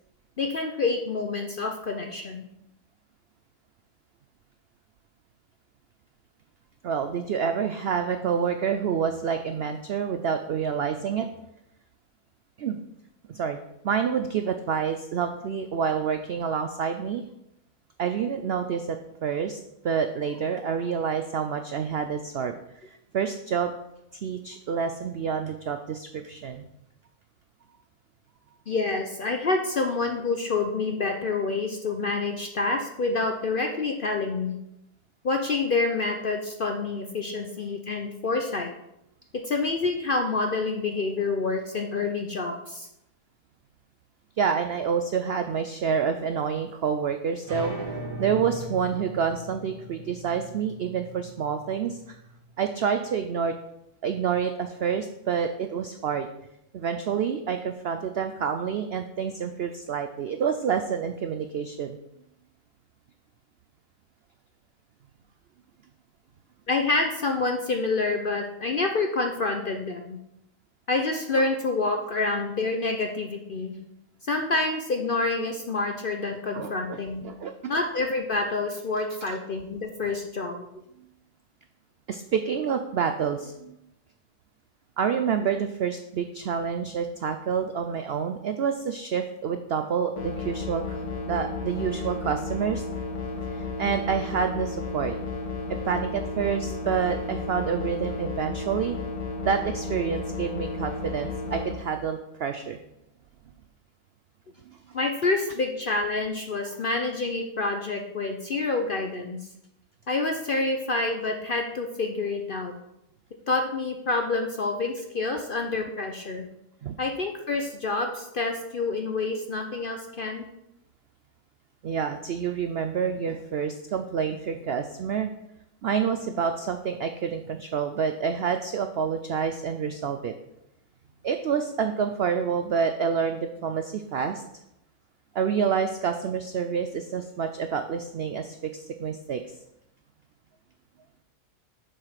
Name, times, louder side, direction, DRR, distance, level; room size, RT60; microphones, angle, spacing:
voice 1, 0.4-2.5 28.7-34.6 35.2-38.7 39.4-42.9 66.7-70.2 70.9-73.8 74.2-77.2 77.7-80.8 104.9-109.4 110.1-112.7 113.5-116.5 117.0-120.5, left 3 dB, 55° left, 4 dB, 0.6 m, -27 dB
voice 2, 6.8-11.3 12.6-12.8 13.3-13.6 13.8-17.2 18.0-19.6 19.8-22.5 23.1-23.7 24.1-26.7 44.4-47.7 48.2-52.2 52.6-53.5 54.0-56.3 56.7-62.0 76.5-77.7 82.1-83.8 85.0-92.8 93.5-95.2 95.8-99.0 99.4-102.8 104.7-104.8 116.8-117.0 121.8-125.3 125.8-130.3 131.2-134.4 135.3-139.4, right 7 dB, 90° right, 7 dB, 0.5 m, -28 dB
sound 1, 47.4-52.7, right 1 dB, 60° right, 2.3 m, -39 dB
sound 2, 90.2-101.7, left 3 dB, 80° left, 1.7 m, -33 dB
7.1 x 4.9 x 5.8 m, 0.83 s
omnidirectional pair, 1.6 m